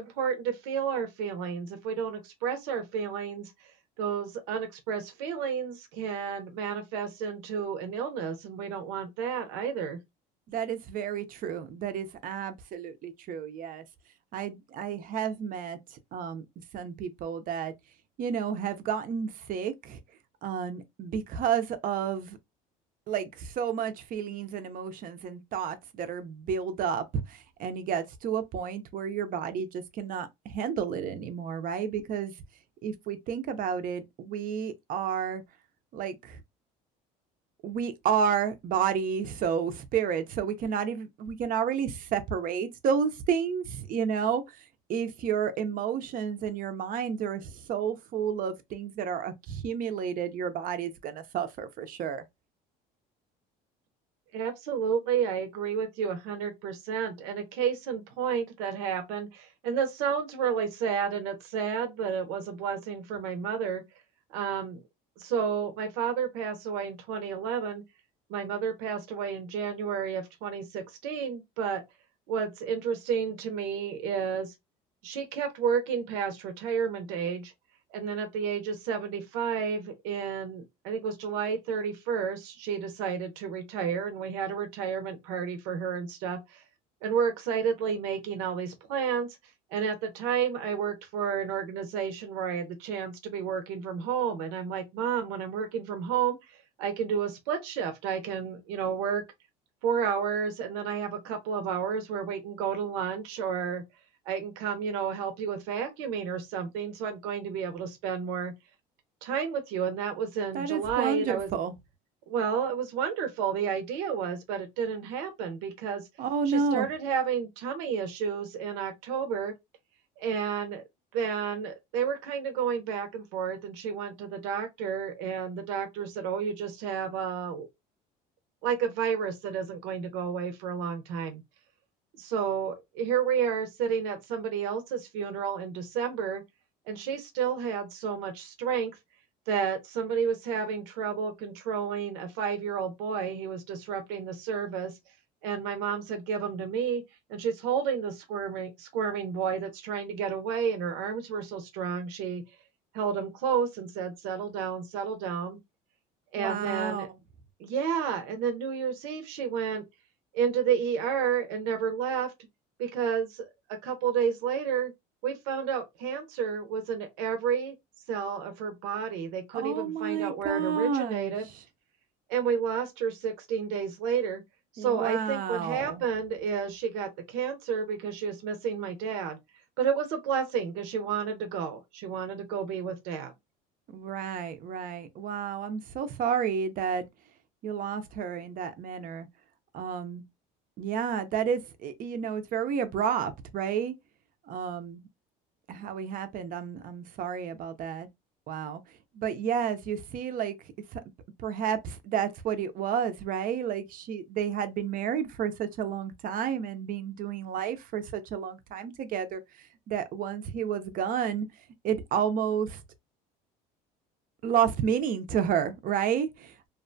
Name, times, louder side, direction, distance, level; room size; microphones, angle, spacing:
voice 1, 0.0-3.5 4.0-10.0 54.3-63.8 64.3-64.8 65.2-67.8 68.3-71.8 72.3-74.5 75.0-77.5 77.9-86.6 87.0-89.3 89.7-99.2 99.8-103.8 104.3-108.5 109.2-111.5 112.3-116.0 116.5-119.5 120.2-120.8 121.1-127.7 128.6-131.4 132.2-136.4 136.9-138.9 139.5-144.9 145.4-147.0 147.3-152.4 152.9-155.6 156.3-157.1 157.6-159.8 160.3-162.3 162.8-164.9 165.2-167.7 168.1-171.5 172.3-174.4 174.7-179.4 179.8-183.3, right 7 dB, 90° right, 0.7 m, -31 dB
voice 2, 10.5-13.8 14.3-16.5 16.7-17.7 18.2-20.0 20.4-22.4 23.1-32.3 32.8-35.4 35.9-36.4 37.6-44.6 44.9-52.2 110.5-111.8 116.2-116.9 156.4-157.1 169.5-171.3 174.8-176.0 183.9-187.0 187.6-189.3 189.7-190.2 190.8-193.9 194.5-195.1 195.7-198.1 198.5-198.8 199.1-200.6 200.9-201.0 201.4-211.5 211.8-212.8 214.4-216.7, right 7 dB, 50° right, 0.5 m, -31 dB
2.5 x 2.1 x 2.6 m
cardioid pair, 110°, 18 cm